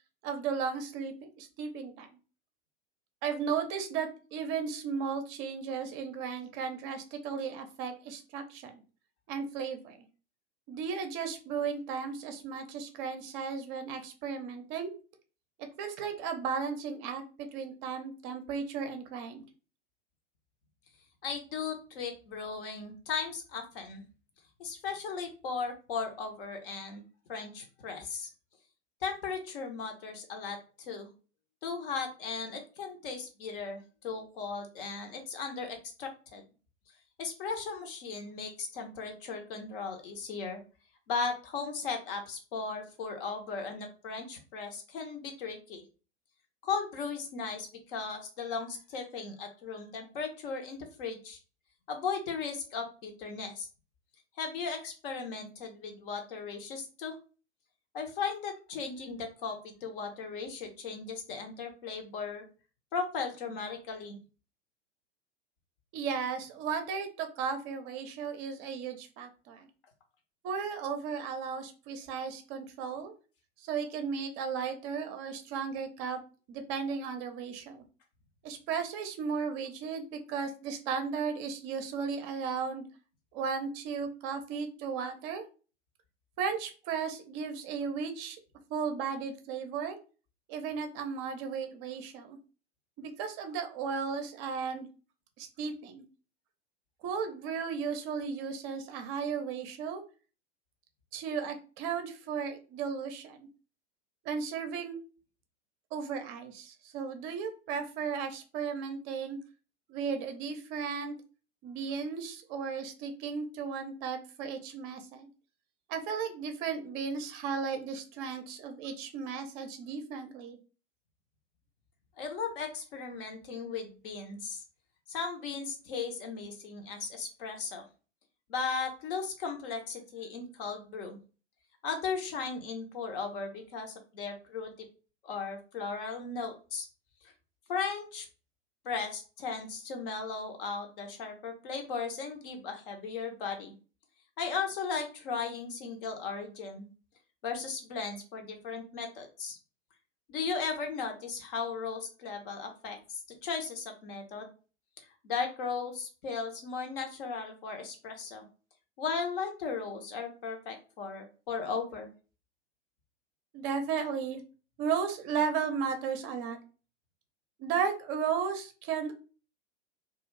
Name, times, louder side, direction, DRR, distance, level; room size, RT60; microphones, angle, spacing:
voice 1, 0.2-2.1 3.2-8.8 9.3-10.0 10.7-14.9 15.8-19.4 65.9-69.7 70.4-73.1 73.6-76.2 76.5-77.8 78.4-82.8 83.3-85.4 86.4-88.4 88.7-90.0 90.5-92.4 93.0-94.9 95.4-96.0 97.0-100.0 101.1-103.5 104.2-105.0 105.9-109.4 109.9-111.1 111.6-115.3 115.9-120.6 163.5-164.4 164.8-166.6 167.6-169.1, right 6 dB, 35° right, 7 dB, 0.6 m, -35 dB
voice 2, 21.2-24.0 24.6-27.0 27.3-28.3 29.0-31.1 31.6-36.4 37.2-40.6 41.1-45.8 46.6-51.4 51.9-53.7 54.4-57.1 57.9-62.4 62.9-64.2 122.2-124.6 125.1-127.8 128.5-131.2 131.8-134.7 135.2-136.9 137.2-137.3 137.7-138.3 138.8-143.7 144.4-146.9 147.4-149.6 150.3-154.5 155.2-158.4 159.0-162.1, left 5 dB, 50° left, 4 dB, 0.8 m, -36 dB
2.4 x 2.4 x 3.1 m, 0.35 s
figure-of-eight pair, 95°, 35 cm